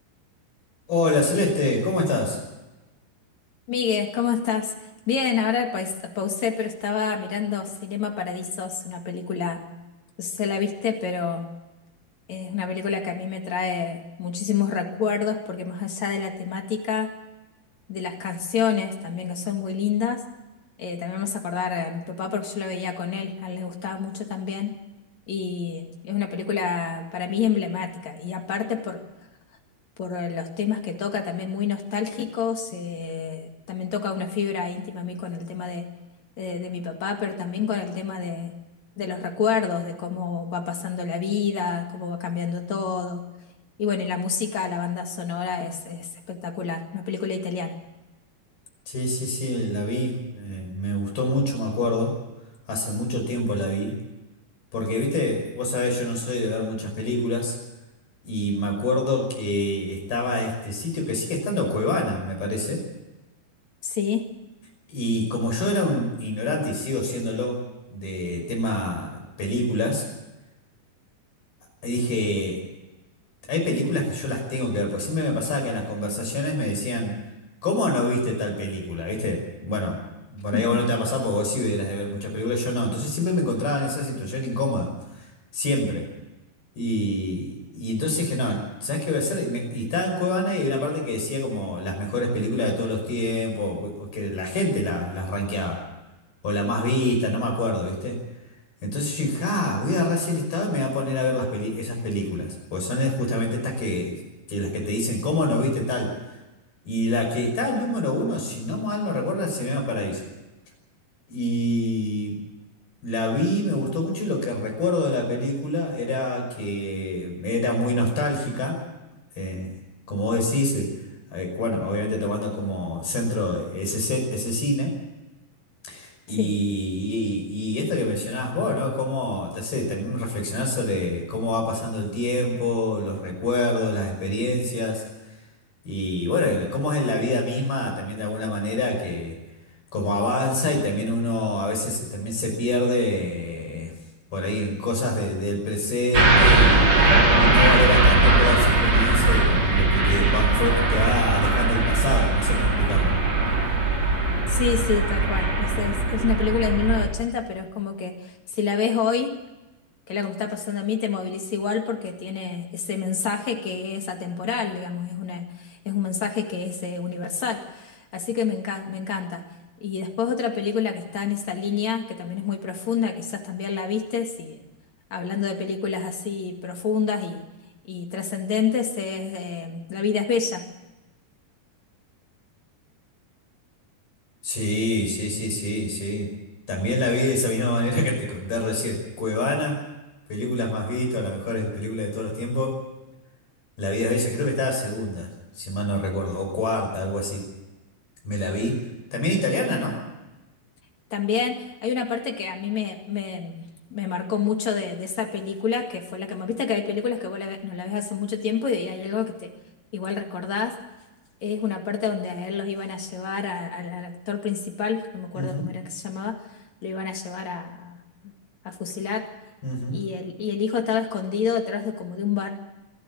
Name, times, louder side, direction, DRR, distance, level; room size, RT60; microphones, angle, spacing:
voice 1, 0.9-2.4 48.9-52.1 52.7-53.9 54.7-57.6 58.2-62.8 64.9-67.6 67.9-69.1 69.4-70.1 71.8-72.6 73.5-77.2 77.6-80.0 80.3-84.9 85.2-86.1 86.8-95.8 96.4-98.2 98.8-104.2 104.5-106.1 106.9-110.2 111.3-112.4 113.0-118.8 119.4-119.7 120.1-120.9 121.3-124.9 125.9-135.4 135.8-139.4 139.9-143.9 144.3-147.1 147.4-153.1 184.4-186.3 186.7-189.8 190.3-192.8 193.8-197.5 198.2-198.8 199.1-200.0 215.3-215.7 219.6-220.0, left 1 dB, 70° left, 2 dB, 7.6 m, -26 dB
voice 2, 3.7-4.7 5.1-9.6 10.2-11.5 12.3-17.1 17.9-20.2 20.8-24.7 25.3-29.0 30.0-35.9 36.4-38.5 39.0-43.2 43.8-47.7 63.8-64.2 80.5-80.8 126.4-126.5 154.5-159.3 160.1-169.4 169.8-174.6 175.1-177.5 177.9-180.6 201.1-209.5 209.9-210.8 211.4-218.0 218.2-218.3 218.6-219.3 219.9-222.5, left 7 dB, 50° left, 4 dB, 2.9 m, -28 dB
sound 1, 146.1-157.1, right 2 dB, 45° right, 5.7 m, -19 dB
26.0 x 11.5 x 8.7 m, 1.0 s
omnidirectional pair, 4.6 m